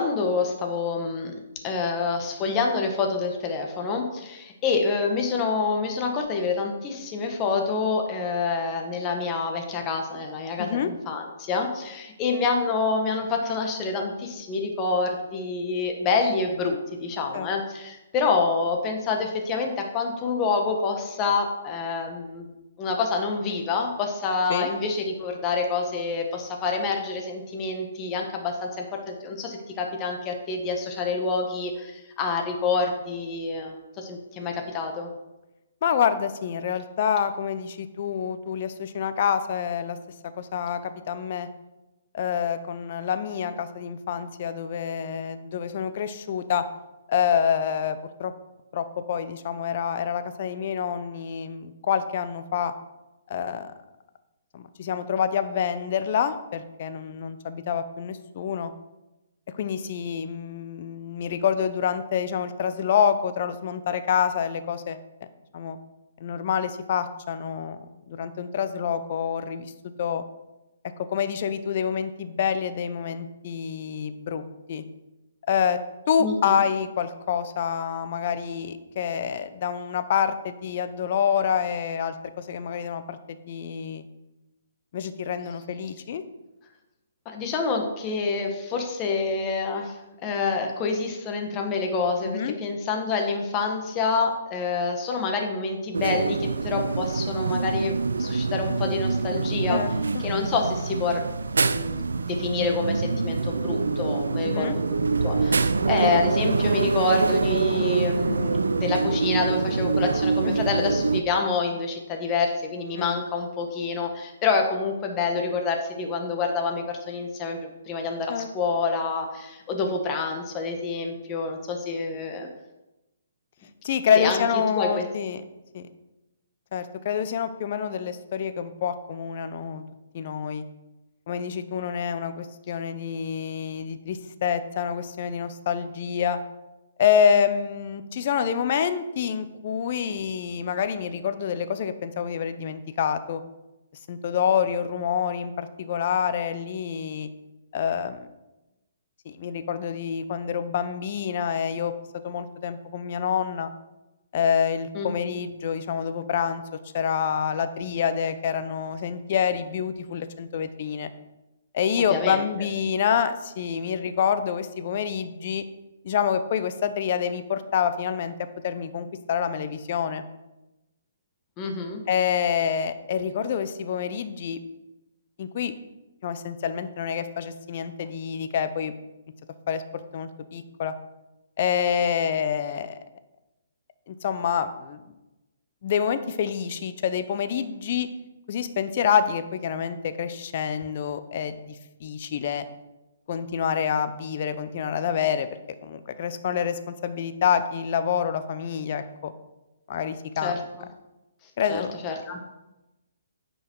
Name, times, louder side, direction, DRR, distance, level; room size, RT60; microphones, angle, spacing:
voice 1, 0.0-22.5 22.8-35.1 76.2-76.6 87.2-90.0 90.2-99.8 100.2-101.2 101.5-122.5 124.1-124.4 124.7-125.0 154.9-155.4 162.1-162.4 171.6-172.0 200.4-200.9 201.7-202.4, left 4 dB, 25° left, 3 dB, 1.5 m, -27 dB
voice 2, 10.6-10.9 17.3-17.5 24.5-24.7 35.8-40.0 40.4-41.5 42.1-46.7 47.1-48.3 48.7-52.7 53.3-53.7 54.5-58.7 59.6-65.0 65.5-65.8 66.2-67.8 68.1-69.7 70.0-70.2 71.1-74.4 74.7-74.8 75.5-75.8 76.1-83.2 83.5-84.1 84.9-86.2 92.3-92.5 99.7-99.9 100.1-100.2 104.4-104.8 110.4-110.6 112.9-113.2 118.3-118.5 123.8-125.4 125.7-125.8 126.7-129.8 130.1-130.6 131.3-136.4 137.0-143.4 144.1-147.3 147.7-148.3 149.3-151.9 152.2-153.7 154.3-156.6 156.9-161.1 161.7-165.6 166.0-168.3 168.6-170.2 172.1-174.6 175.4-175.7 176.2-178.9 179.7-180.9 181.6-183.0 184.1-185.0 185.8-188.1 188.5-191.7 192.0-192.7 193.3-195.5 195.8-199.3 199.9-200.6 201.6-201.9, left 8 dB, 50° left, 11 dB, 0.7 m, -27 dB
sound 1, 95.9-111.2, right 4 dB, 80° right, 0.4 m, -25 dB
9.5 x 5.5 x 4.6 m, 0.99 s
hypercardioid pair, 140°, 0 cm